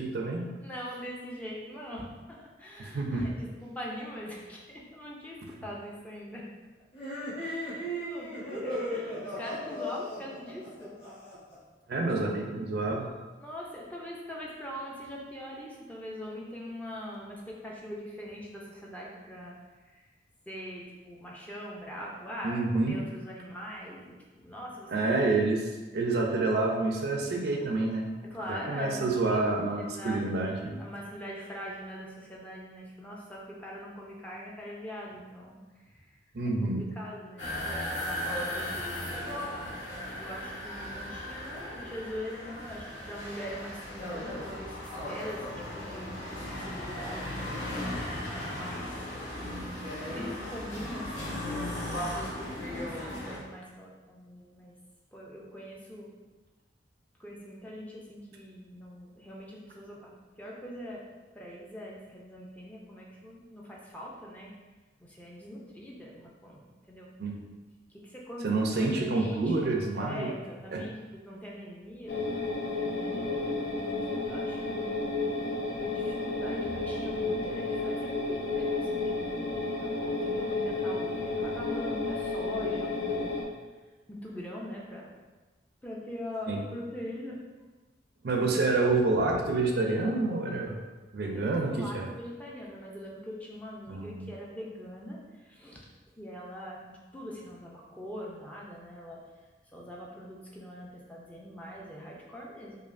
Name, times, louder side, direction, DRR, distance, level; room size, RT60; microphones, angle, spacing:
voice 1, 0.0-0.4 2.8-3.3 11.9-13.1 22.4-22.9 24.9-28.1 28.5-30.8 36.3-36.9 49.4-49.7 67.2-67.4 68.4-70.3 70.7-70.8 86.5-86.6 88.2-90.8 91.1-92.0 93.9-94.3, right 3 dB, 60° right, 1 dB, 0.5 m, -28 dB
voice 2, 0.6-6.4 7.4-11.0 13.4-19.6 19.9-20.1 20.5-24.9 28.3-30.3 30.8-35.6 35.9-36.1 36.4-36.7 37.0-39.8 40.2-49.0 50.1-54.7 55.1-56.1 57.2-60.1 60.4-61.0 61.3-64.5 65.0-67.1 67.9-68.7 69.0-69.7 69.9-71.0 71.2-72.3 72.7-73.6 74.2-75.3 75.8-83.4 84.1-85.1 85.8-87.4 88.3-88.6 91.3-95.8 96.2-99.2 99.7-102.8, equal, 10° left, -3 dB, 0.5 m, -42 dB
sound 1, 6.9-11.6, equal, 30° left, 1.0 m, -36 dB
Road Traffic India, 37.4-53.4, left 1 dB, 90° left, 1.1 m, -36 dB
sound 2, 72.1-83.4, left 3 dB, 60° left, 0.5 m, -32 dB
4.8 x 2.5 x 2.5 m, 1.3 s
head